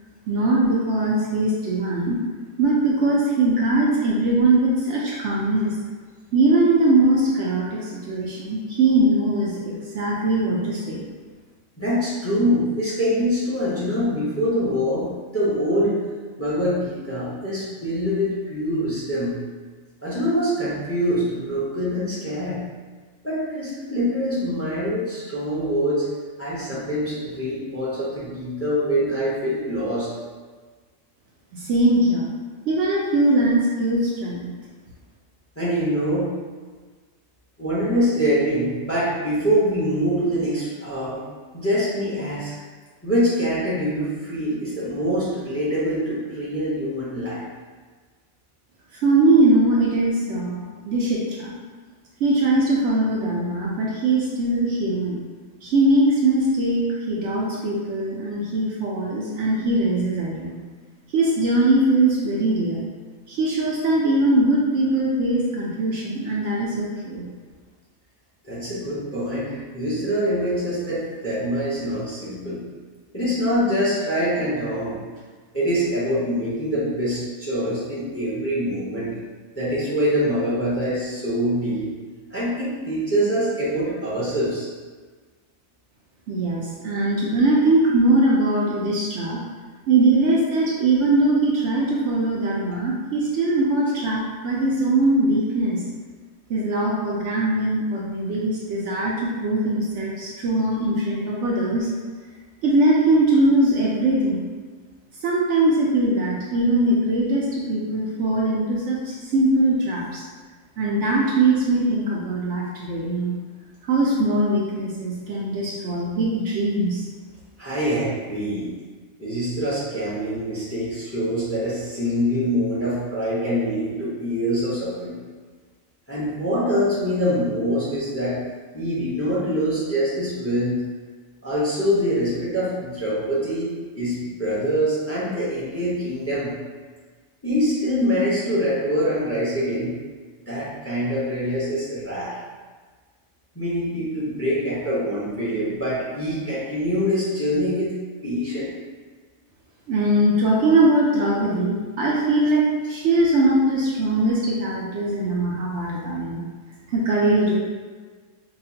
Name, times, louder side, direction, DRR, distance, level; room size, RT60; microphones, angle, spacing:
voice 1, 0.3-2.2 2.6-5.7 6.3-11.0 31.5-32.3 32.7-34.5 48.9-51.5 52.2-55.2 55.6-60.6 61.1-62.8 63.3-67.3 86.3-89.4 89.9-95.8 96.5-101.9 102.6-104.4 105.2-110.2 110.8-113.3 113.9-117.0 149.9-156.4 156.9-157.6, right 2 dB, 65° right, -4 dB, 0.8 m, -21 dB
voice 2, 11.8-16.0 16.4-19.3 20.0-22.6 23.2-26.1 26.4-30.1 35.6-36.3 37.6-41.2 41.5-42.5 43.0-47.4 68.4-72.6 73.1-75.0 75.5-79.2 79.5-81.9 82.3-84.7 117.6-118.7 119.2-125.1 126.1-128.4 128.7-130.8 131.4-136.5 137.4-139.9 140.5-142.3 143.5-147.9 148.2-148.7, equal, 15° left, -8 dB, 0.8 m, -24 dB
4.9 x 2.3 x 2.7 m, 1.4 s
omnidirectional pair, 1.4 m